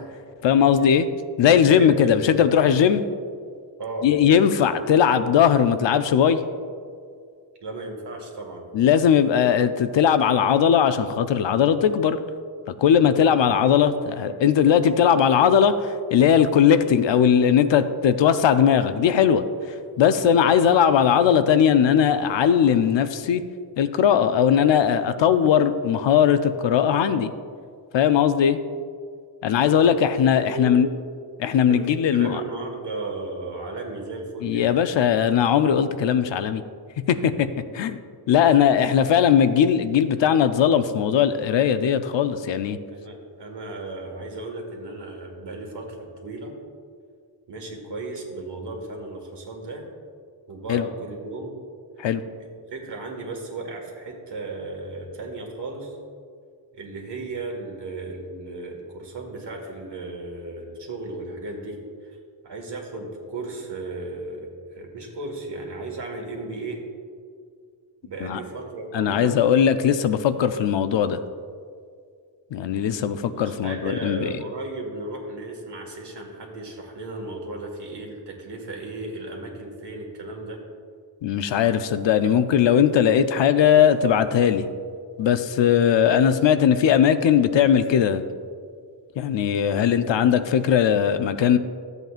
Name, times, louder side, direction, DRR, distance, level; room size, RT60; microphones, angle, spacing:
voice 1, 0.4-1.1 1.4-3.0 4.0-6.4 8.7-12.2 12.8-19.5 20.0-23.4 23.8-27.3 27.9-28.6 29.4-30.9 31.4-32.4 34.4-36.6 37.1-37.5 37.7-38.0 38.3-42.8 50.7-50.9 52.0-52.2 68.2-68.4 68.9-71.2 72.5-74.3 81.2-84.7 85.2-88.2 89.2-91.6, left 8 dB, 75° left, 11 dB, 0.6 m, -19 dB
voice 2, 1.7-2.4 3.8-4.1 7.6-8.6 29.7-29.9 30.3-30.8 31.7-34.7 42.9-46.5 47.5-49.8 50.5-51.5 52.7-56.0 56.7-62.2 62.4-66.8 68.0-69.3 73.3-80.6 89.7-89.9, right 2 dB, 65° right, 0 dB, 1.8 m, -35 dB
13.5 x 7.9 x 2.5 m, 2.2 s
wide cardioid pair, 125°, 45 cm